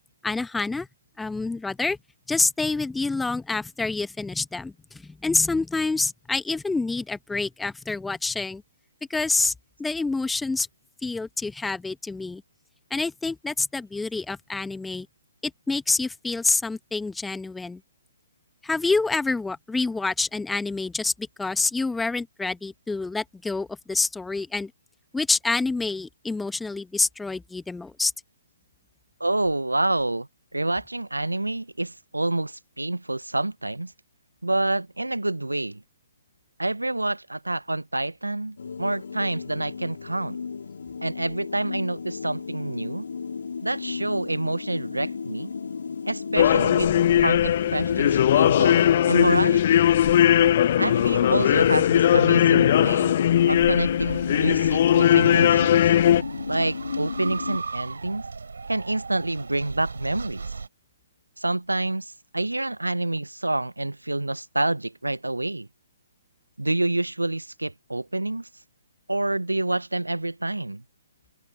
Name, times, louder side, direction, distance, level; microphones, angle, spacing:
voice 1, 0.2-0.9 1.2-2.0 2.3-8.6 9.1-9.5 9.8-10.7 11.0-12.4 12.9-15.1 15.4-17.8 18.6-24.7 25.1-28.1, left 3 dB, 5° left, 1.7 m, -27 dB
voice 2, 29.2-33.9 34.4-35.8 36.6-40.4 41.0-43.1 43.6-45.5 46.1-49.9 50.8-53.1 53.5-55.8 56.5-58.3 58.7-60.5 61.4-65.7 66.6-68.5 69.1-70.8, right 2 dB, 85° right, 1.1 m, -28 dB
sound 1, 38.6-57.6, left 5 dB, 65° left, 5.5 m, -33 dB
sound 2, 46.4-56.2, left 11 dB, 45° left, 0.4 m, -19 dB
sound 3, 54.0-60.7, right 4 dB, 70° right, 5.3 m, -37 dB
figure-of-eight pair, 130°, 0 cm